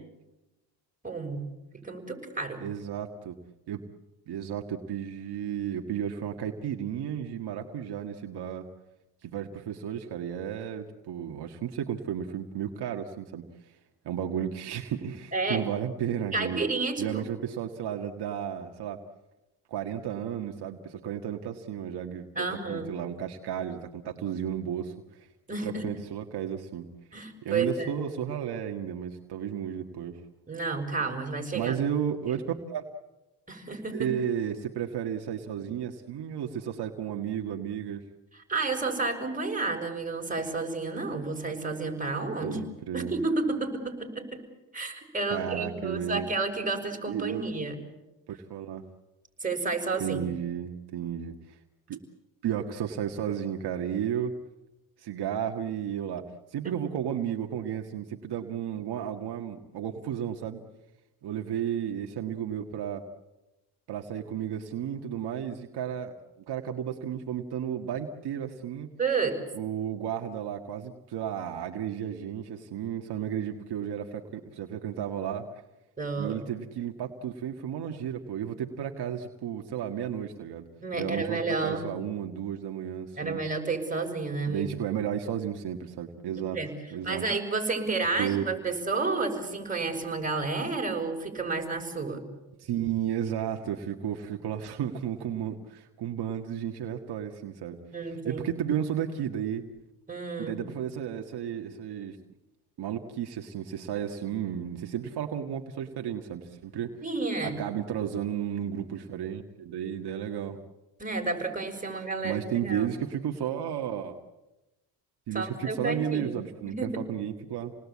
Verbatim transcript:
Bom, fica muito caro. Exato. Eu, exato, eu pedi, eu pedi, acho que foi uma caipirinha de maracujá nesse bar que vai de professores, cara, e é, tipo, acho que não sei quanto foi, mas foi meio caro, assim, sabe? É um bagulho que, que não vale É, a pena, tá ligado? caipirinha, Geralmente é o tipo, pessoal, sei lá, da, da, sei lá, quarenta anos, sabe? Pessoas de quarenta anos pra cima, já que já tá com, sei lá, aham, um cascalho, já tá com um tatuzinho no bolso, que frequenta esses locais, assim. Eu ainda pois é. sou, sou ralé ainda, mas talvez mude depois. Não, calma, vai chegar. Mas eu, eu ia te perguntar, você, você prefere sair sozinha assim ou você só sai com um amigo, amigas? Ah, eu só saio acompanhada, amiga. Eu não saio sozinha, não. Vou sair sozinha pra onde? Pode crer. Eu, Caraca, eu sou velho. aquela que gosta de Eu. companhia. Pode falar. Você sai sozinho. Entendi, entendi. Pi- Pior que só saio sozinho, cara. Eu, cigarro e eu lá. Sempre que eu vou com algum amigo ou com alguém assim, sempre dá algum, alguma, alguma, alguma confusão, sabe? Eu levei esse amigo meu pra, pra sair comigo assim e tudo mais, e cara, o cara acabou basicamente vomitando o bar inteiro assim. Putz, O guarda lá quase, sei lá, agredia a gente, assim, só não me agrediu porque eu já era frequ... já frequentava lá. E ele ó, teve que limpar tudo. Foi, foi uma nojeira, pô. E eu voltei pra casa, tipo, sei lá, meia-noite, tá ligado? me- era Geralmente eu volto pra casa, sei lá, melhor, uma, duas da manhã, era assim. melhor ter ido sozinho, né, Daí, amigo? tipo, é melhor ir sozinho sempre, sabe? Exato, Entendo. Mas exato. aí você interage com as Foi. pessoas, assim, conhece uma galera ou fica mais na sua? Sim, exato. Eu fico, fico lá falando com, com, uma- com um bando de gente aleatória, assim, sabe? É porque Entendi. também eu não sou daqui, daí. Daí dá pra Hum, fazer essa, essa, essas maluquice, assim. Você sai assim, você sempre fala com alguma pessoa diferente, sabe? Você sempre sim, acaba é. entrosando num, num grupo diferente, daí, daí é legal. É, dá pra conhecer uma galera Mas tem vezes legal. que eu fico só. Tem vezes Só que eu no fico seu só na minha mesmo, cantinho. sabe? Tipo, não quero falar com ninguém, fico lá.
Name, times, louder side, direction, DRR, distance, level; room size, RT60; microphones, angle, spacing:
voice 1, 1.0-1.5 1.8-2.6 15.3-15.6 16.3-17.2 22.3-22.9 25.5-25.9 27.1-28.0 30.5-31.7 32.3-32.4 33.5-34.1 38.3-42.6 42.9-44.4 44.7-47.8 49.4-50.2 69.0-69.4 76.0-76.4 80.8-81.9 83.2-84.7 86.5-86.7 87.0-92.2 97.9-98.5 100.1-100.6 107.0-107.6 111.0-112.9 115.3-116.3 116.6-116.9, right 3 dB, 20° right, 3 dB, 6.2 m, -31 dB
voice 2, 2.6-3.4 3.7-3.8 4.3-8.7 9.2-13.7 14.1-16.6 17.0-19.0 19.7-25.3 25.6-26.9 27.4-30.2 31.5-32.9 33.9-38.0 42.4-43.1 45.3-46.3 47.1-47.4 48.3-48.9 50.0-51.6 51.9-52.0 52.4-54.3 55.0-60.6 61.2-63.0 63.9-66.1 66.5-68.9 69.5-75.5 76.2-80.6 80.9-83.4 84.5-86.6 86.9-87.2 88.2-88.5 92.6-99.6 100.4-102.2 102.8-106.9 107.6-110.6 112.2-114.2 115.3-117.7, right 9 dB, 65° right, 3 dB, 1.9 m, -33 dB
29.0 x 19.5 x 8.5 m, 1.0 s
cardioid pair, 80°, 43 cm